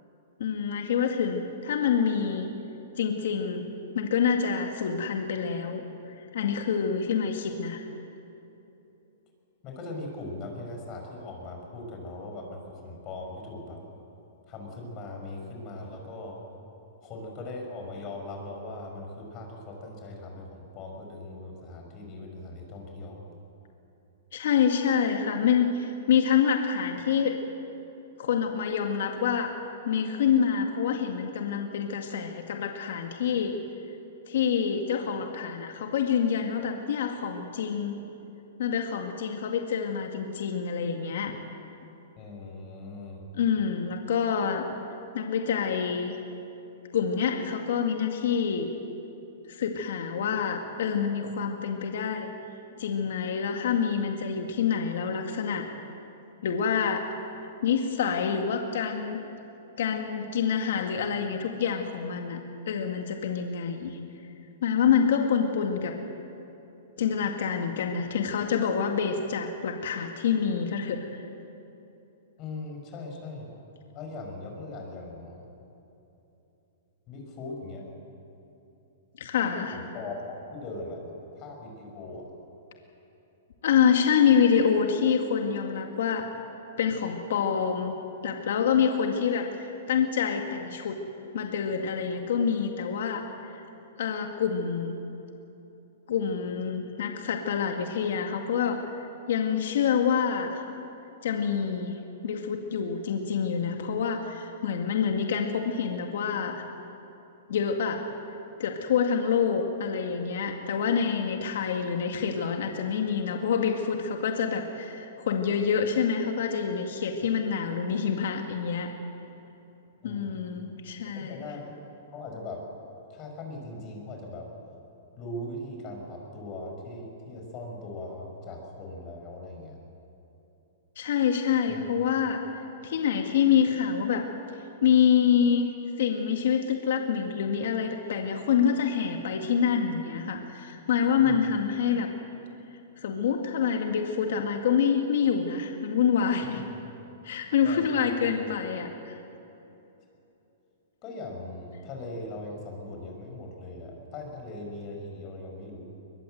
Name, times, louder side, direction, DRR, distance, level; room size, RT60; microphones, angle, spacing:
voice 1, 0.4-2.5 3.0-3.7 3.9-5.8 6.2-7.8 24.3-27.4 28.2-29.5 29.8-33.6 34.3-38.0 38.6-41.4 43.3-44.7 45.1-46.2 46.9-48.7 49.5-52.3 52.8-55.7 56.4-57.0 57.6-59.3 59.8-62.4 62.7-64.0 64.6-66.0 67.0-71.2 79.2-79.8 83.6-86.3 86.8-87.9 88.2-91.0 91.3-93.6 94.0-95.0 96.1-100.6 101.2-101.9 102.2-106.6 107.5-108.0 108.6-118.9 120.0-121.4 131.0-132.4 132.8-134.3 134.8-135.7 136.0-142.1 143.0-146.6 147.2-149.2, left 7 dB, 70° left, 3 dB, 2.0 m, -26 dB
voice 2, 9.6-13.8 14.5-16.4 17.0-23.2 42.2-43.2 72.4-73.5 73.9-75.5 77.1-77.8 79.5-81.0 81.3-82.2 120.0-120.4 121.1-121.7 122.1-122.6 123.1-124.5 125.2-129.8 131.7-131.9 141.2-141.5 146.6-146.7 147.6-148.3 151.0-155.8, left 2 dB, 30° left, 1 dB, 6.1 m, -40 dB
22.5 x 21.0 x 7.9 m, 3.0 s
hypercardioid pair, 145°, 0 cm